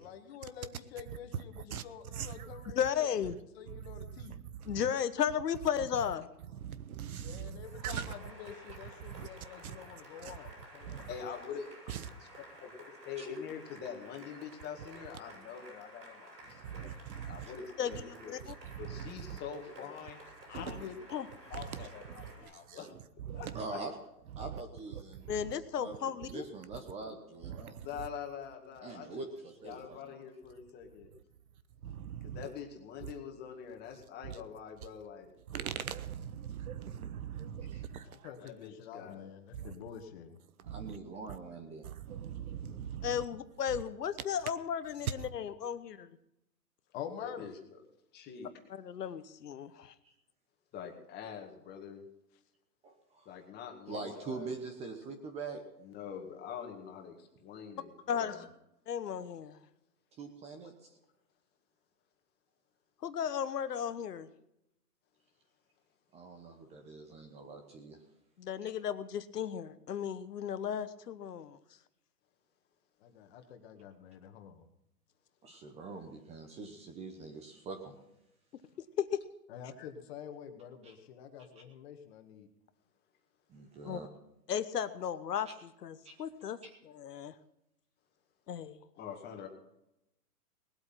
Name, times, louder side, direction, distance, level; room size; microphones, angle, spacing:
voice 1, 0.0-3.3 3.5-4.4 7.2-11.1 20.6-21.0 38.2-40.4 46.9-47.5 73.0-74.7 79.5-82.5, left 8 dB, 40° left, 1.8 m, -47 dB
voice 2, 1.1-2.7 3.7-4.9 5.8-6.0 6.4-8.3 9.0-9.3 9.6-9.9 10.2-10.4 10.8-11.1 11.9-12.1 16.5-17.5 17.9-18.0 18.4-19.4 20.5-20.8 21.5-23.7 24.3-24.6 24.9-25.5 27.4-28.1 31.1-31.2 31.8-32.5 33.0-33.1 34.2-34.4 35.5-38.5 39.5-39.9 40.6-41.0 41.3-41.4 41.8-43.3 43.7-43.8 45.0-45.3, right 9 dB, 60° right, 1.0 m, -42 dB
voice 3, 2.8-3.4 4.7-6.2 17.8-18.5 20.5-20.6 21.1-21.3 25.3-26.4 43.0-46.1 48.8-49.9 58.1-58.3 58.9-59.6 63.0-64.3 68.4-71.6 79.0-79.2 83.8-84.0 84.5-86.6 86.8-87.3 88.5-88.8, left 8 dB, 75° left, 1.2 m, -35 dB
Cheering / Applause, 7.6-22.4, right 1 dB, 85° right, 7.3 m, -53 dB
voice 4, 11.1-11.7 12.6-16.9 17.3-18.4 18.8-20.2 20.5-20.9 21.5-22.9 23.3-23.8 27.0-27.1 27.7-29.3 29.6-31.1 32.2-35.3 38.4-39.3 47.2-47.8 48.1-48.5 50.7-52.1 53.3-54.6 55.8-58.5 63.4-63.7 66.4-66.6 79.8-79.9 89.0-89.5, left 7 dB, 20° left, 2.0 m, -45 dB
voice 5, 23.5-23.9 24.4-25.1 25.8-25.9 26.3-27.7 28.8-30.1 37.7-37.8 40.7-41.8 50.0-50.1 52.8-53.3 53.9-55.6 60.2-61.0 66.1-68.0 75.4-78.0 80.8-80.9 83.5-84.1 86.0-86.2 86.6-86.7, right 3 dB, 15° right, 0.9 m, -44 dB
19.0 x 8.2 x 5.8 m
hypercardioid pair, 140°, 49 cm